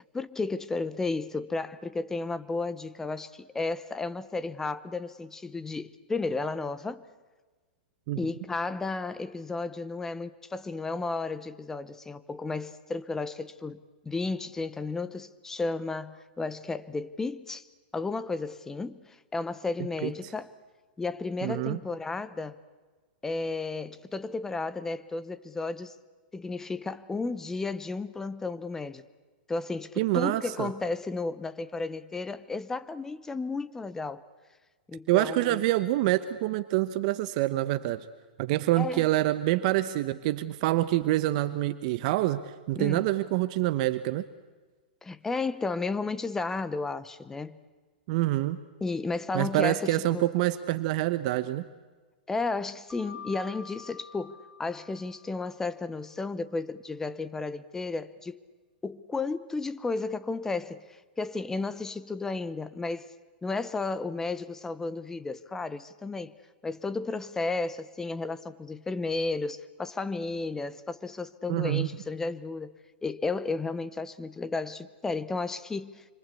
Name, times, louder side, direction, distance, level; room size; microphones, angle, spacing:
voice 1, 0.1-7.0 8.2-17.6 17.9-20.5 21.0-22.6 23.2-25.9 26.3-29.1 29.5-34.2 34.9-35.6 38.8-39.1 42.7-43.1 45.0-47.6 48.8-50.2 52.3-58.4 58.8-63.1 63.4-66.3 66.6-72.7 73.0-76.0, left 3 dB, 10° left, 0.8 m, -33 dB
voice 2, 21.4-21.8 30.0-30.7 35.1-38.0 38.4-42.4 42.7-44.2 48.1-48.6 49.3-51.6 71.5-71.9, right 15 dB, 45° right, 1.0 m, -26 dB
Mallet percussion, 52.9-55.7, left 5 dB, 25° right, 6.0 m, -47 dB
26.5 x 24.5 x 8.4 m
hypercardioid pair, 145°, 5 cm